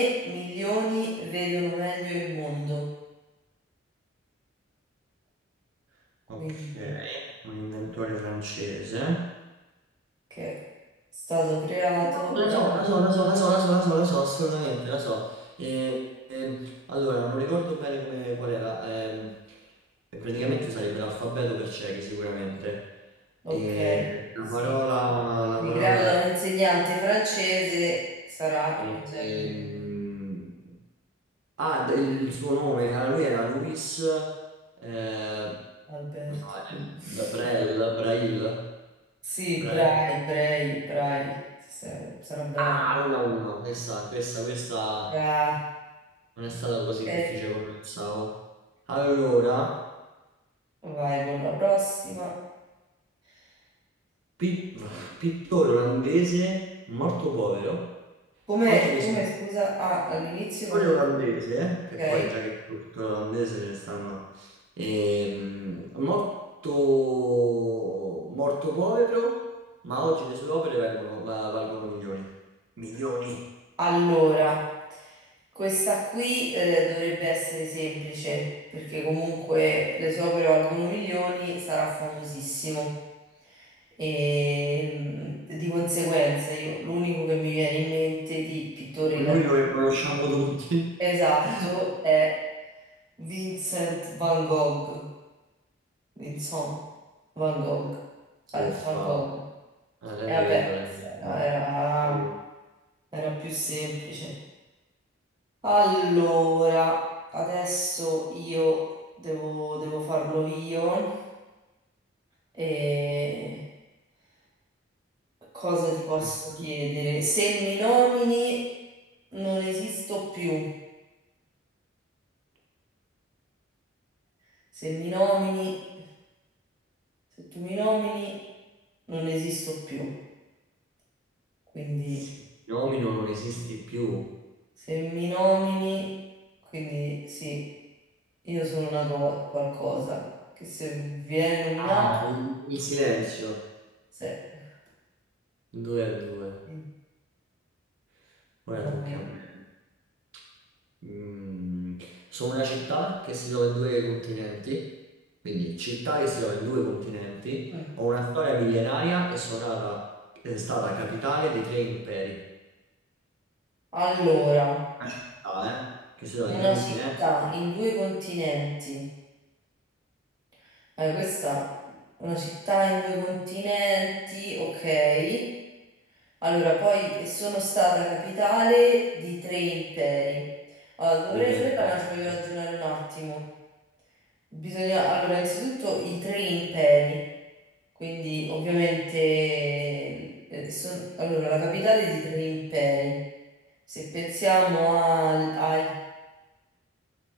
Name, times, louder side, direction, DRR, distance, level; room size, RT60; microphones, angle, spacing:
voice 1, 0.0-2.9 6.4-6.9 10.4-10.5 11.3-12.8 23.4-24.1 24.6-24.7 25.6-28.0 28.4-29.9 35.9-36.4 36.7-37.2 39.2-41.4 41.8-43.0 45.1-45.6 47.1-47.3 50.8-52.3 54.9-55.0 58.5-60.9 62.0-62.3 73.8-74.6 75.6-78.4 78.7-82.9 84.0-89.3 91.0-92.3 93.2-95.0 96.1-96.8 97.4-97.9 98.5-99.3 100.3-100.7 101.0-102.2 103.1-104.3 105.6-107.0 107.3-108.8 109.2-111.1 112.6-113.6 115.5-118.6 119.3-120.7 124.8-125.7 127.5-128.4 129.1-130.1 131.7-132.2 134.9-136.1 136.7-137.6 138.4-140.2 140.6-142.1 144.2-144.3 146.7-146.8 148.7-149.2 157.7-157.8 163.9-164.8 166.5-166.9 167.2-169.0 171.0-171.6 172.2-175.5 176.4-180.4 181.0-183.4 184.5-187.2 188.0-193.2 193.9-195.9, right 1 dB, 20° right, -7 dB, 0.7 m, -26 dB
voice 2, 6.3-9.2 12.3-16.0 16.3-19.3 20.1-22.8 23.5-26.2 28.8-30.8 31.6-34.3 34.8-35.6 36.3-38.6 39.5-39.9 42.6-45.1 46.4-48.3 48.9-49.7 54.4-57.8 58.7-59.1 60.7-66.3 66.6-69.4 69.8-72.3 72.8-73.4 89.2-90.9 91.4-91.7 98.5-99.2 100.0-100.8 101.2-101.4 102.0-102.3 116.2-116.3 132.1-132.3 132.7-134.3 141.8-143.6 145.7-146.6 148.7-149.6 151.0-154.8 155.4-157.7 158.0-160.0 160.4-162.4 165.0-165.9 166.2-167.1 181.3-182.0 182.2-182.3, right 1 dB, 80° right, -2 dB, 0.4 m, -28 dB
3.4 x 2.1 x 2.3 m, 1.1 s
head